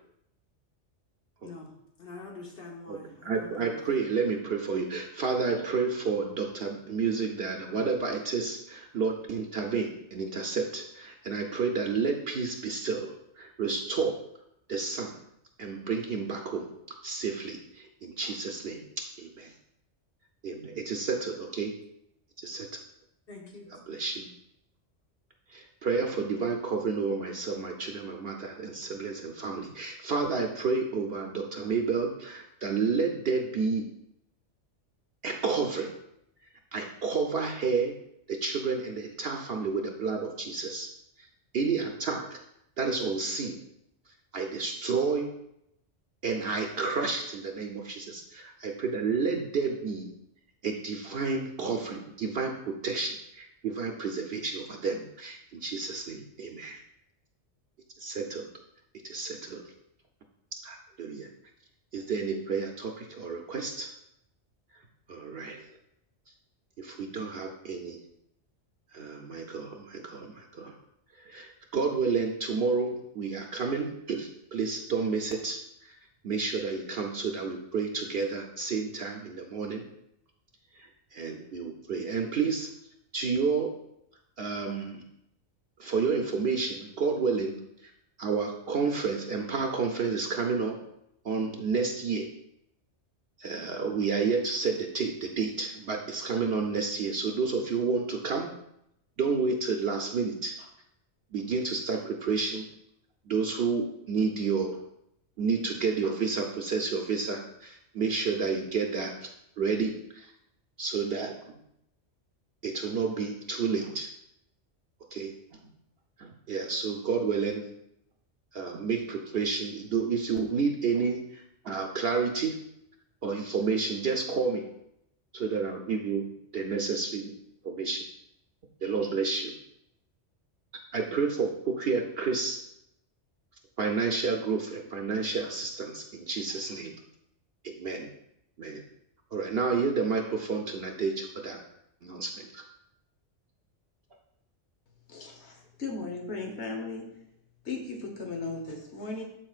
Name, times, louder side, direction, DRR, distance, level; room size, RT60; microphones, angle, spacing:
voice 1, 1.4-4.0 23.3-23.7, left 3 dB, 50° left, -1 dB, 1.6 m, -45 dB
voice 2, 2.9-14.2 14.7-15.2 15.6-16.7 17.0-19.5 20.4-21.7 22.4-22.7 23.9-24.3 25.5-33.8 35.2-35.9 36.7-37.9 38.3-40.9 41.5-42.3 42.8-43.6 44.3-45.3 46.2-50.1 50.6-53.5 53.8-55.0 55.5-56.8 58.0-58.4 59.1-59.6 60.6-61.2 61.9-63.9 65.1-65.6 66.8-68.0 68.9-70.7 71.3-75.9 76.2-79.8 80.8-82.7 83.1-83.7 84.4-85.0 85.8-87.6 88.2-90.8 91.2-92.3 93.4-98.5 99.2-100.5 101.3-102.6 103.3-104.8 105.4-109.3 109.6-110.3 110.8-111.3 112.6-114.1 115.1-115.3 116.2-117.6 118.5-122.6 123.2-124.6 125.3-126.3 126.5-127.3 127.6-128.0 128.8-129.5 130.9-132.6 133.8-136.9 137.6-138.1 138.6-138.8 139.3-141.6 142.0-142.6, right 5 dB, 60° right, 1 dB, 0.8 m, -30 dB
voice 3, 145.1-147.1 147.6-149.2, left 3 dB, 70° left, 2 dB, 1.5 m, -36 dB
12.0 x 4.4 x 2.4 m, 0.79 s
omnidirectional pair, 1.2 m